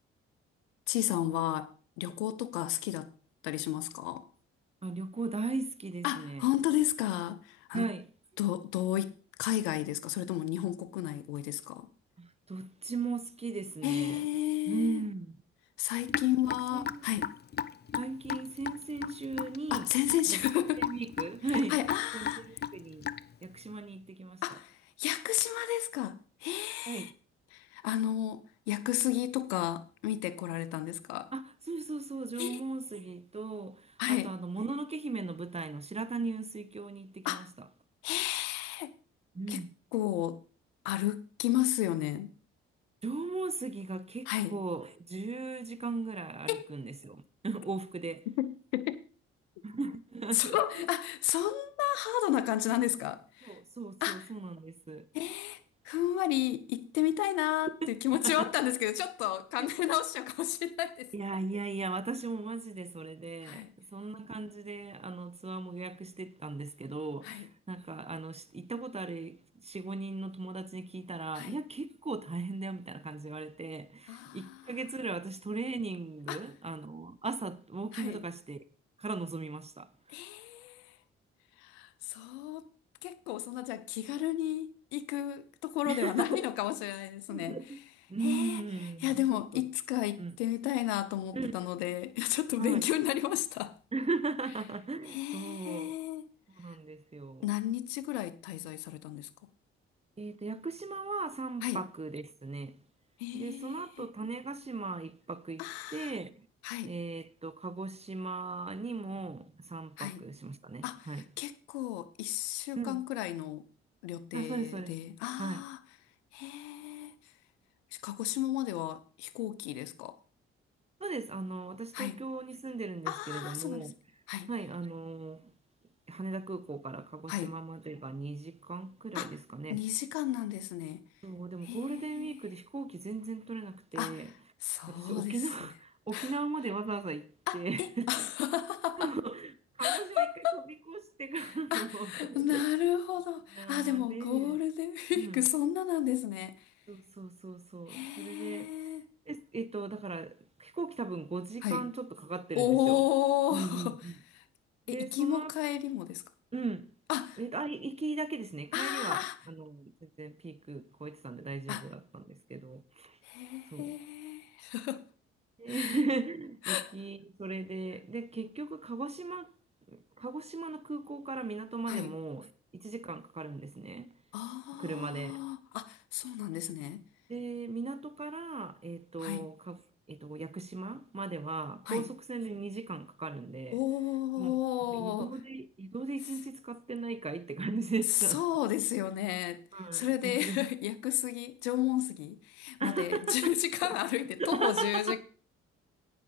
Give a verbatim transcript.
ちいさんは旅行とか好きだったりしますか？あ、旅行大好きですあ、ね。本当ですか？あの、はい。ど、どうい、海外ですか？それとも日本国内多いですか？どっちも好きですえね。うー、ん。最近は、はい。最近、先々週あ、に、先々週 まあ、ゴールデンウィーク、ははい、い。あゴールデンウィークに屋久島に行ってきまー、あ、した。屋久島ですか？えー、はい。あの、屋久杉とか見てこられたんですか？あ、そうそうそう、縄文杉と、あと、あはい。の、もののけ姫の舞台の白谷雲水峡に行ってきましあ、た。へー、結うん。構歩きますよね。縄文杉が結はい。構じゅうじかんぐらい歩くんですよ。往復で。そう、あ、そんなハードな感じなんですか？そうそうあ、そうそうなんです。えー、ふんわり行ってみたいなーっていう気持ちはあったんですけど、ちょっと考え直しちゃうかもしれないです。いやいやいや、私もマジでそれで、はい。そんな感じであのツアーも予約してったんですけど、はい。なんかあのし行ったことあるよん、ごにんの友達に聞いたら、いや、はい。結構大変だよみたいな感じで言われて、いっかげつぐらい私トレーニンあグ、あの朝ウォーあ、キングとはい。かしてから臨みました。えー、そう、結構そんなじゃあ気軽に行くところではないのかもしれないですね。うええ、いやでん、ちょっもいと、つか行ってうん、みたいなと思ってたうん、ので、いやちょっと勉はい。強になりました。そう、ええ、そうなんですよ。何日ぐらい滞在されたんですか？えっと、屋久島は3はい。泊ですね。で、その後、ええ、種子島いっぱくあ行って、あ、はい。えっと、鹿児島にも3はい。泊しましたね。あ、はい。結構一週うん。間くらいの旅程あ、そうです、そうです。で、はい。ああ、へえ、鹿児島までは飛行機ですか？そうです。あの、私、はい。東京に住んでるんですけれどああ、そうなんですも、ね。はい。はい、あの、羽田空港から鹿児はい。島までがにじかんくらいですあ、かね。にじかんなんですね。そう、でもへゴールデンウィークで飛え。行機全然取れなくあ、て、私、そうで沖縄、すよね。沖縄までわざわざ行っあ、て、え、鹿児島一回飛び越してからの、なるほど。あ、でなのもゴーで、ルデンウィークうん、そんななんですね。そうそうそうそう、それで、へえ。え、えっと、だから飛行機多分5はい。時間ちょっとかかってるんですよ。おうんうんー。うん。え、行で、きその後、も帰りもですか？うん、あ、えっと、あ、行きだけですね。帰りは、ああの、全然ピーク超えてたんで大あ、丈夫だったんですけど、へそう。え。で行き、それで、で、結局、鹿児島、鹿児島の空港から港まはい。でもいちじかんかかるんですね。車で。ああ、あ、そうなんですね。で、港から、えっはい。と、か、えっと、屋久島までははい。高速船でにじかんかかるんで、もうなんか移おー。動で、移動でいちにち使ってないかいって感じでした。そうですよね。はい。それで、屋久杉、縄文杉までじゅうじかん歩いて、徒歩じゅうじかん。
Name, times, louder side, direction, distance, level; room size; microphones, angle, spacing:
voice 1, 0.9-3.1 3.4-4.3 6.0-7.9 8.4-11.9 13.8-15.0 15.8-17.3 19.7-20.9 21.7-22.4 24.4-27.1 27.5-31.3 32.4-32.6 34.0-34.3 37.2-37.5 38.0-38.9 39.5-39.6 39.9-40.4 40.8-42.3 44.3-44.6 46.5-46.7 48.4-49.0 50.3-53.6 54.0-54.3 55.1-55.6 55.8-61.1 63.4-63.7 67.2-67.5 71.4-71.6 74.1-74.6 76.3-76.4 77.9-78.2 80.1-80.9 81.6-82.7 83.0-87.6 88.2-88.6 89.0-93.7 95.1-96.3 97.4-99.3 101.6-101.8 103.2-104.1 105.6-106.1 106.6-106.9 110.0-110.2 110.8-113.6 114.0-115.8 116.3-117.2 118.0-120.2 121.9-122.2 123.1-123.9 124.3-124.5 127.3-127.5 129.1-129.3 129.7-131.0 131.6-132.4 134.0-134.3 134.6-135.4 136.1-136.3 137.5-139.1 139.8-140.7 141.7-146.6 147.9-149.0 151.6-151.8 152.6-154.0 154.9-156.2 157.1-157.4 158.7-159.3 161.7-161.9 163.2-165.0 165.7-166.0 166.6-166.9 171.9-172.1 174.3-177.0 179.2-179.5 181.9-182.0 183.7-185.3 188.3-189.6 189.9-195.2, left 14 dB, 80° left, 0.7 m, -32 dB
voice 2, 4.8-6.5 7.7-8.1 12.2-14.2 14.7-15.4 16.7-17.0 18.0-19.9 20.3-20.4 20.8-23.1 23.4-24.4 26.9-27.1 31.3-37.7 39.3-39.7 43.0-48.3 49.6-50.9 53.4-55.1 58.1-58.5 59.6-59.7 61.1-78.6 79.0-80.2 85.9-86.4 87.3-87.8 88.1-89.4 90.2-90.3 91.3-91.5 92.6-92.9 93.9-95.9 96.6-97.5 100.2-102.8 103.3-106.5 106.8-111.3 112.8-113.0 114.3-114.9 115.4-115.6 121.0-124.0 124.5-125.5 126.1-129.8 131.2-134.3 134.9-138.3 139.0-140.3 140.5-140.6 140.9-142.7 143.5-144.6 145.2-145.4 146.9-149.0 149.3-153.0 153.5-154.1 154.9-155.5 156.5-156.9 157.4-159.2 159.5-163.2 163.7-163.9 165.6-169.5 169.9-174.2 174.8-175.4 177.3-179.8 180.1-183.8 184.4-184.6 184.9-188.4 189.7-190.6 192.8-193.5 193.8-194.0 194.4-195.2, right 3 dB, 20° right, 1.1 m, -38 dB
Raindrop / Drip, 16.1-23.4, left 8 dB, 30° left, 0.5 m, -35 dB
17.5 x 6.0 x 3.9 m
hypercardioid pair, 45°, 32 cm